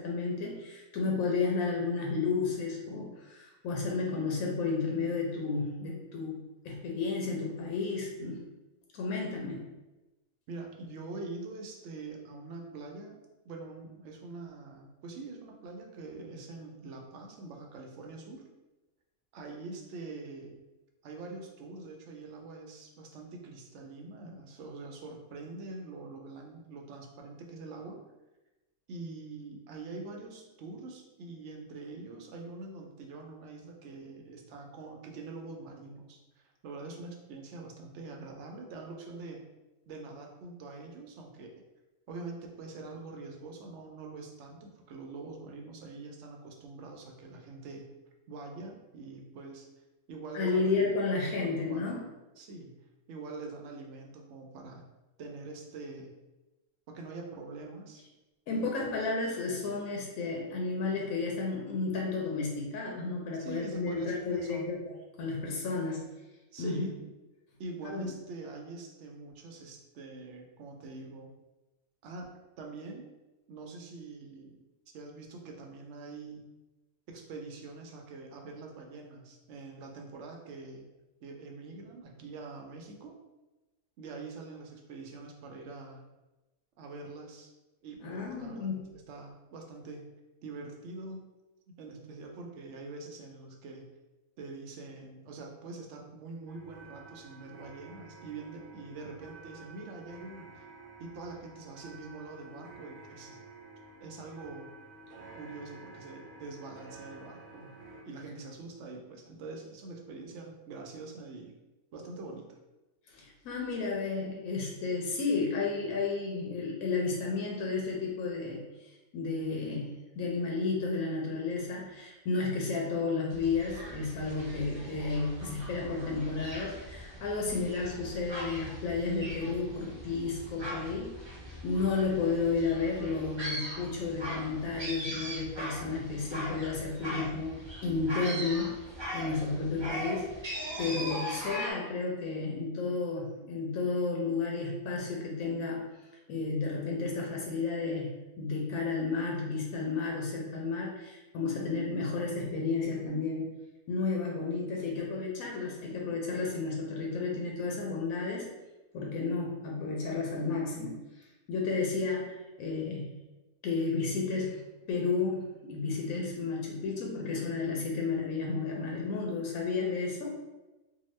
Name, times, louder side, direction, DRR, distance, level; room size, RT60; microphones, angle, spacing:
voice 1, 0.0-8.4 8.9-9.6 50.3-52.0 58.5-66.0 66.6-66.9 67.8-68.1 88.0-88.9 113.1-131.3 131.6-140.3 140.8-145.8 146.3-153.5 153.9-158.5 158.9-163.1 163.6-164.6 164.9-170.4, left 4 dB, 85° left, -1 dB, 1.0 m, -32 dB
voice 2, 10.5-13.2 13.4-18.4 19.3-20.5 21.0-28.0 28.9-36.2 36.6-39.4 39.9-41.5 42.1-47.9 48.3-49.7 50.1-50.9 51.4-52.1 52.4-52.8 53.1-54.9 55.2-56.2 56.9-58.0 63.3-64.9 66.5-66.9 67.6-71.4 72.0-72.3 72.6-73.1 73.5-74.6 74.9-76.5 77.1-80.9 81.2-83.2 84.0-86.1 86.8-87.5 87.8-90.1 90.4-91.2 91.8-94.0 94.4-100.6 101.0-103.4 104.0-104.8 105.3-107.7 108.0-111.5 111.9-112.6, right 3 dB, 65° right, 1 dB, 0.8 m, -44 dB
sound 1, 96.5-108.0, right 3 dB, 90° right, 1.1 m, -51 dB
sound 2, 123.3-141.7, equal, 30° right, 0.6 m, -40 dB
2.8 x 2.2 x 3.1 m, 1.0 s
omnidirectional pair, 1.4 m